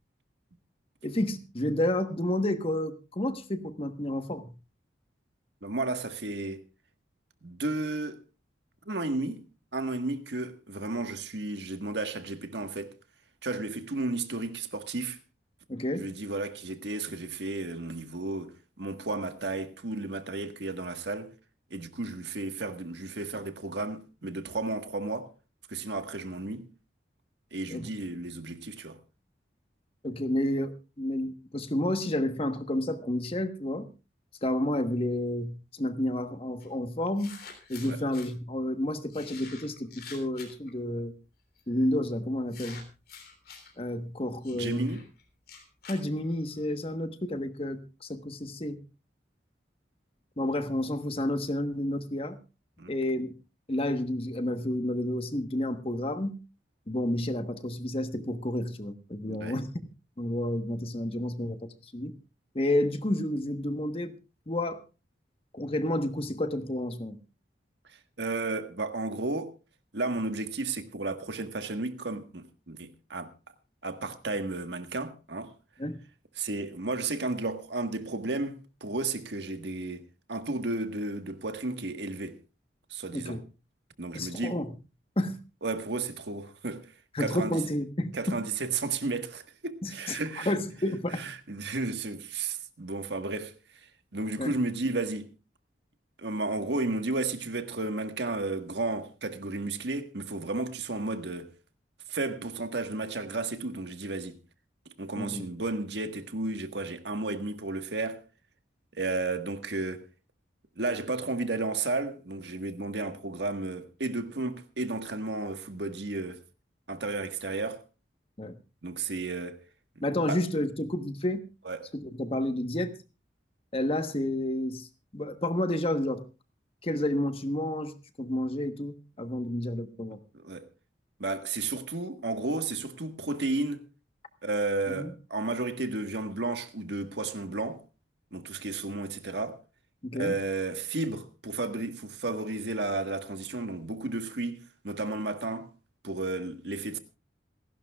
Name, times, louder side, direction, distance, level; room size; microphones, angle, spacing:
voice 1, 1.0-4.5 15.7-16.1 27.7-27.9 30.0-33.9 34.4-37.3 37.7-41.1 41.7-42.9 43.8-44.9 45.9-48.8 50.4-52.4 52.9-53.3 53.7-56.4 56.9-59.8 60.2-62.1 62.5-64.2 64.5-64.8 65.5-67.2 75.8-76.0 83.1-83.4 84.1-84.7 85.2-85.4 87.1-88.4 89.8-91.2 94.4-94.5 105.2-105.4 118.4-118.5 120.0-121.4 121.9-123.0 123.7-124.9 125.1-126.2 126.8-127.9 128.2-130.2 134.9-135.1 140.0-140.4, left 1 dB, 30° left, 1.2 m, -30 dB
voice 2, 5.6-6.6 7.4-8.2 8.9-9.5 9.7-12.9 13.4-15.2 16.0-21.3 21.7-25.3 25.7-26.7 27.5-29.0 37.8-38.0 44.5-45.0 52.8-52.9 59.2-59.5 68.2-69.5 69.9-73.3 73.8-75.5 76.4-80.0 80.3-82.4 82.9-83.4 84.0-84.6 85.6-86.9 87.2-87.6 88.1-90.5 91.2-93.5 94.1-95.3 96.2-101.5 102.1-104.4 105.0-108.2 108.9-110.1 110.8-116.4 116.9-117.8 118.8-119.6 119.9-120.4 121.6-121.9 130.4-130.6 131.2-133.8 134.4-137.8 138.3-139.6 140.1-145.7 146.0-147.0, right 2 dB, 70° right, 1.5 m, -33 dB
Person Stabbed with Knife Large, 36.6-36.7 37.2-38.3 39.1-40.7 41.6-41.9 42.5-43.7 44.4-46.7, left 6 dB, 55° left, 3.3 m, -48 dB
27.5 x 12.0 x 2.4 m
head